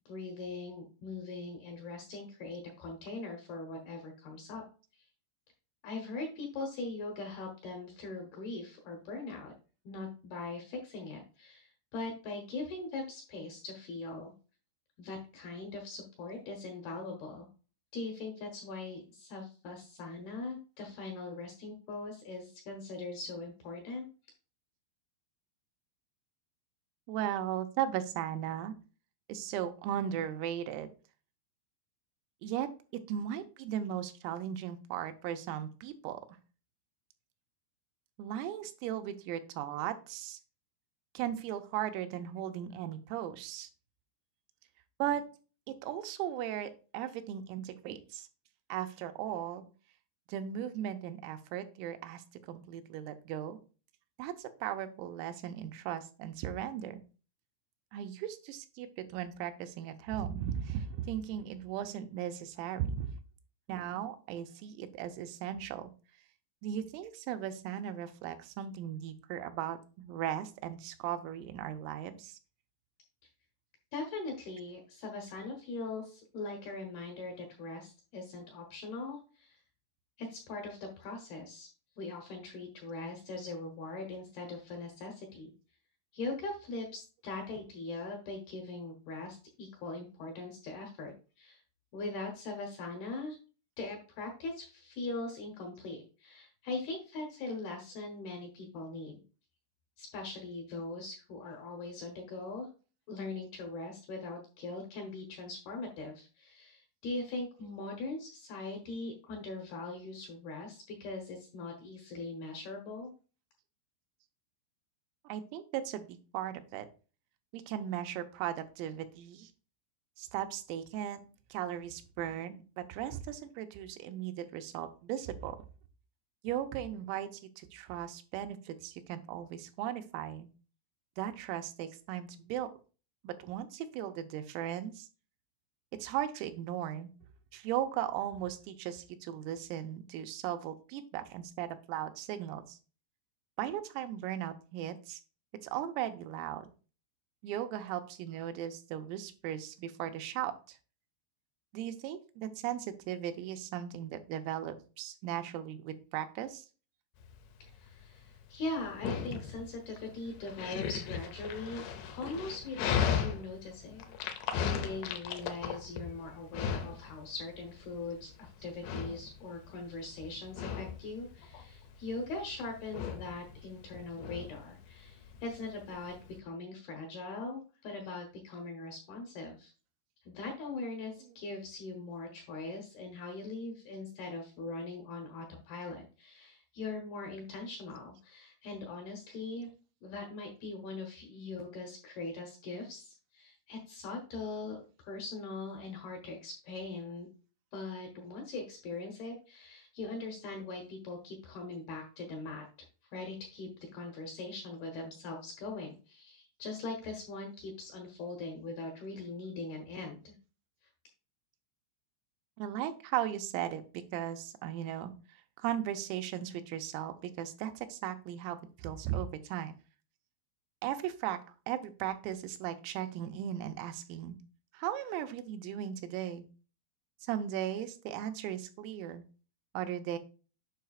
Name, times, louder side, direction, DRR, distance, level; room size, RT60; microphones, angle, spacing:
voice 1, 0.0-4.6 5.0-5.1 5.8-9.5 9.8-14.3 15.0-17.5 17.9-24.1 73.9-79.6 80.2-81.7 82.0-85.5 86.1-91.6 91.9-93.4 93.8-99.2 100.0-102.7 103.1-113.1 157.7-161.8 162.1-164.1 164.6-179.7 180.3-189.7 190.0-197.3 197.7-202.6 203.1-210.4, left 3 dB, 70° left, 2 dB, 2.4 m, -41 dB
voice 2, 27.1-28.7 29.3-30.9 32.4-36.2 38.2-40.4 41.1-43.7 45.0-45.3 45.7-48.3 48.7-49.6 50.3-53.6 54.2-57.0 57.9-63.1 63.7-65.9 66.6-72.4 115.2-116.9 117.5-119.5 120.2-121.2 121.5-125.7 126.4-127.3 127.6-130.5 131.2-132.7 133.2-135.1 135.9-137.1 137.5-142.8 143.6-145.2 145.6-146.7 147.4-150.8 151.7-156.6 212.6-215.1 215.6-219.8 220.8-224.4 224.7-226.5 227.2-229.2 229.7-230.2, right 11 dB, 85° right, 8 dB, 3.4 m, -37 dB
Dog, 157.2-176.4, left 8 dB, 90° left, 2.4 m, -37 dB
8.9 x 5.7 x 2.4 m, 0.34 s
omnidirectional pair, 5.9 m